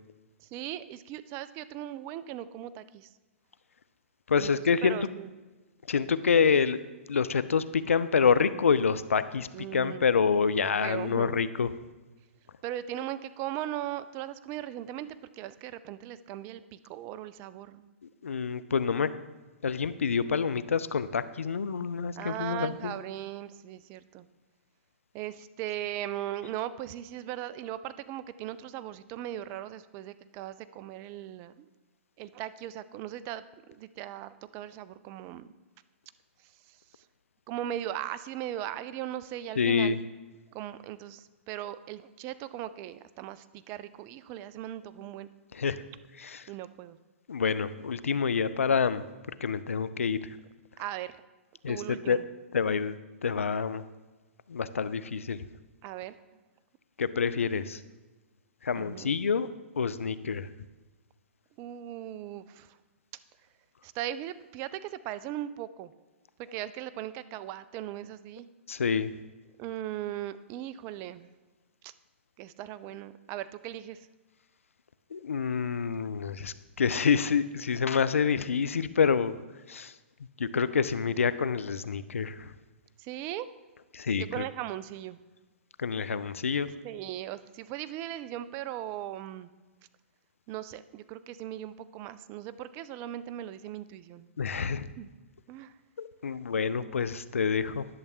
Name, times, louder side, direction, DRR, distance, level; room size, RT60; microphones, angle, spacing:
voice 1, 0.4-3.1 4.4-4.5 4.8-5.3 9.5-10.1 10.8-11.3 12.6-17.9 22.2-24.3 25.1-31.7 32.2-35.5 36.4-37.0 37.5-40.0 40.5-45.3 46.5-47.0 50.8-51.2 51.7-52.2 55.8-56.2 58.7-59.1 61.6-62.8 63.8-65.9 66.4-68.5 69.6-71.3 71.8-71.9 72.4-74.1 83.0-83.5 84.2-85.2 86.8-89.5 90.5-94.3 95.0-95.1 95.5-95.8, right 12 dB, 35° right, 15 dB, 0.4 m, -38 dB
voice 2, 4.3-5.0 5.9-6.8 7.1-11.7 18.2-19.1 19.6-23.0 39.6-40.0 45.5-45.8 46.2-46.5 47.3-49.0 49.4-50.4 51.6-51.8 52.1-52.2 52.5-53.0 53.2-53.8 54.5-55.5 57.0-57.8 58.6-59.5 59.8-60.5 68.7-69.1 75.1-79.3 79.7-79.9 80.4-82.5 83.9-84.4 85.8-86.7 94.4-94.9 96.0-97.9, left 6 dB, 85° left, 15 dB, 0.4 m, -27 dB
11.0 x 6.6 x 3.6 m, 1.2 s
hypercardioid pair, 130°, 7 cm